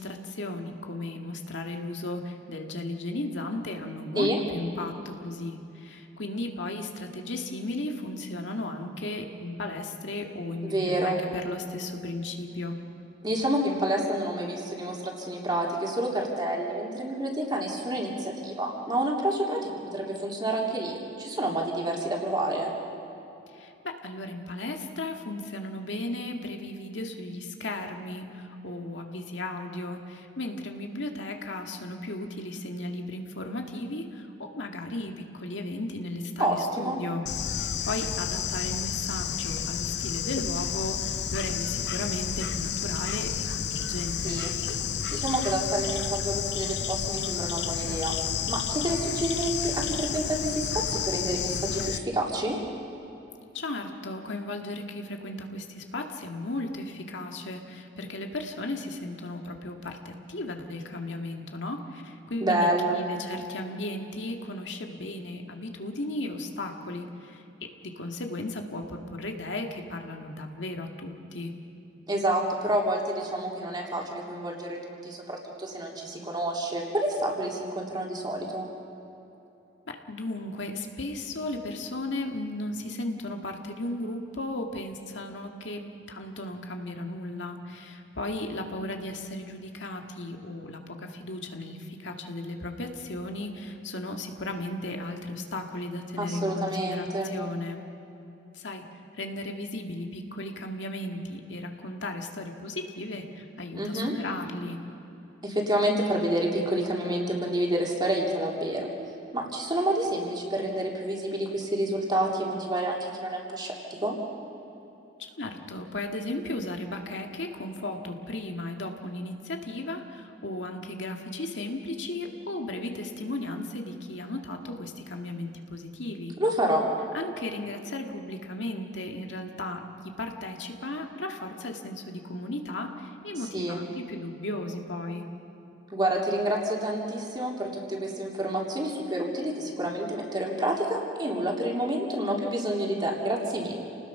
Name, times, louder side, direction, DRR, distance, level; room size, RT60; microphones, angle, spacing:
voice 1, 0.0-12.8 23.5-37.3 37.5-44.4 53.5-67.4 67.8-71.5 79.9-97.8 98.5-98.8 99.2-104.8 115.4-126.3 127.1-135.3, left 2 dB, 90° left, 3 dB, 1.9 m, -35 dB
voice 2, 10.7-11.2 13.2-19.6 19.9-22.7 36.4-37.0 44.2-44.5 45.1-48.1 48.5-52.6 62.4-63.0 72.1-78.7 96.2-97.3 103.8-104.1 105.4-108.9 109.3-113.7 114.0-114.2 126.4-126.8 133.5-133.8 135.9-143.8, right 1 dB, 25° right, -1 dB, 3.0 m, -28 dB
Bird / Insect, 37.3-52.0, left 8 dB, 65° left, 0.7 m, -31 dB
29.0 x 19.0 x 5.6 m, 2.8 s
head